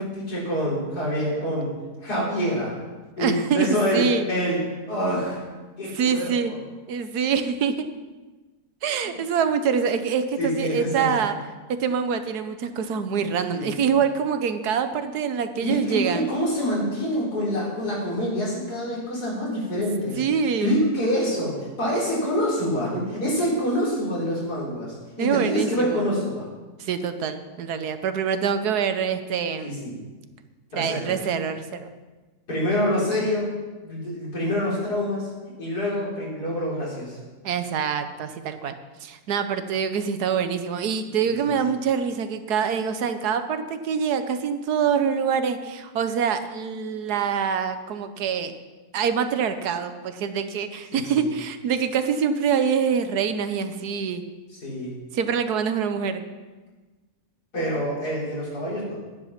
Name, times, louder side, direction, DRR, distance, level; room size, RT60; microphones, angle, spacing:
voice 1, 0.0-1.7 2.0-2.7 3.2-4.6 4.9-5.4 5.8-6.5 9.0-9.1 10.4-11.2 13.5-14.0 15.6-20.2 20.6-26.4 29.6-30.0 30.7-31.1 32.5-33.5 33.8-35.3 35.6-37.2 41.3-41.4 50.9-51.3 54.5-55.0 57.5-59.0, equal, 90° left, -6 dB, 4.7 m, -26 dB
voice 2, 3.2-4.6 5.9-6.5 6.9-7.8 8.8-11.3 11.7-16.3 20.2-20.8 25.2-26.0 26.8-29.8 30.8-31.9 37.4-48.5 48.9-54.2 55.1-56.2, right 7 dB, 85° right, 9 dB, 1.4 m, -25 dB
10.5 x 10.5 x 5.9 m, 1.3 s
omnidirectional pair, 1.6 m